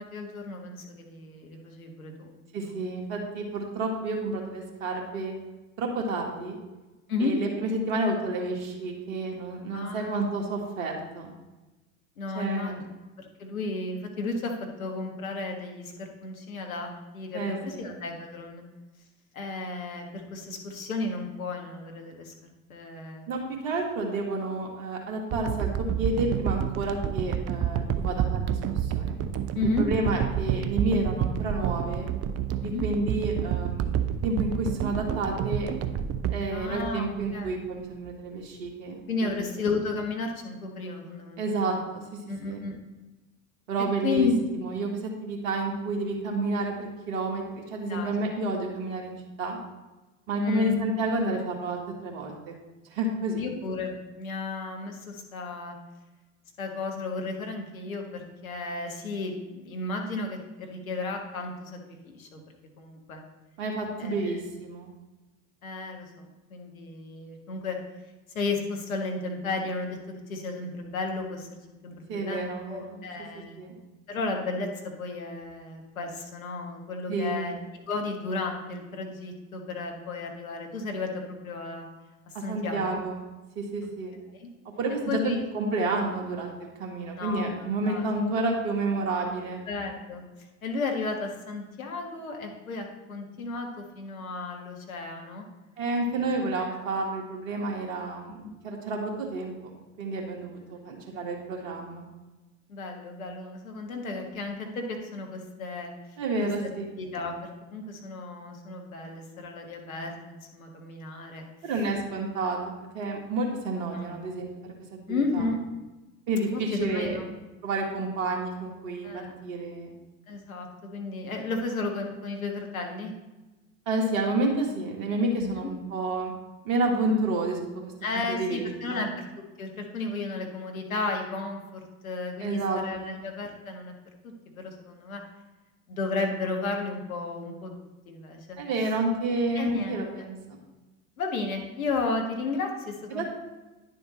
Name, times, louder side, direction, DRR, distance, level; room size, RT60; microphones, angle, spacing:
voice 1, 0.0-2.3 2.6-2.7 7.1-7.4 9.7-10.2 12.2-12.8 13.4-14.5 14.8-18.6 19.3-22.3 22.7-23.2 29.5-29.9 32.6-32.8 36.5-37.5 39.1-41.7 42.3-42.8 44.0-44.4 47.9-48.1 50.4-50.8 53.3-55.7 56.6-62.4 62.8-63.2 64.0-64.4 65.6-67.8 68.3-70.0 70.3-71.5 71.8-73.6 74.1-77.5 77.9-81.8 82.3-83.0 84.3-84.5 85.1-85.4 87.2-88.1 89.7-90.2 90.6-95.4 96.2-96.3 96.6-96.8 98.4-98.5 102.7-105.9 106.4-106.5 107.0-107.3 107.7-111.4 113.9-114.1 115.1-115.6 116.5-117.3 119.0-119.3 120.3-123.1 125.4-125.5 128.0-129.2 129.6-133.9 134.5-135.2 135.9-137.7 138.1-138.6 139.5-140.0 141.2-143.3, left 3 dB, 80° left, 2 dB, 1.7 m, -33 dB
voice 2, 2.5-5.3 5.8-6.6 7.2-11.3 12.4-12.9 17.3-17.9 23.3-25.7 26.0-29.2 29.8-32.1 32.8-33.9 34.2-35.7 36.3-39.6 41.4-42.0 42.4-42.6 43.7-44.3 44.6-44.9 45.2-49.1 49.4-49.6 50.3-52.6 52.9-53.4 63.6-64.9 72.1-73.0 73.6-73.7 77.1-77.5 82.3-83.2 83.6-84.1 84.8-89.6 95.8-102.1 106.2-106.9 111.6-112.6 112.9-114.7 115.1-115.5 116.3-117.2 117.6-119.9 123.9-126.3 126.6-127.9 128.3-129.0 132.4-133.2 138.6-140.6 143.1-143.3, right 2 dB, 60° right, 1 dB, 1.8 m, -30 dB
sound 1, 25.3-37.5 38.1-38.2, right 9 dB, 35° right, 0.7 m, -29 dB
10.0 x 6.8 x 4.3 m, 1.1 s
figure-of-eight pair, 75°, 41 cm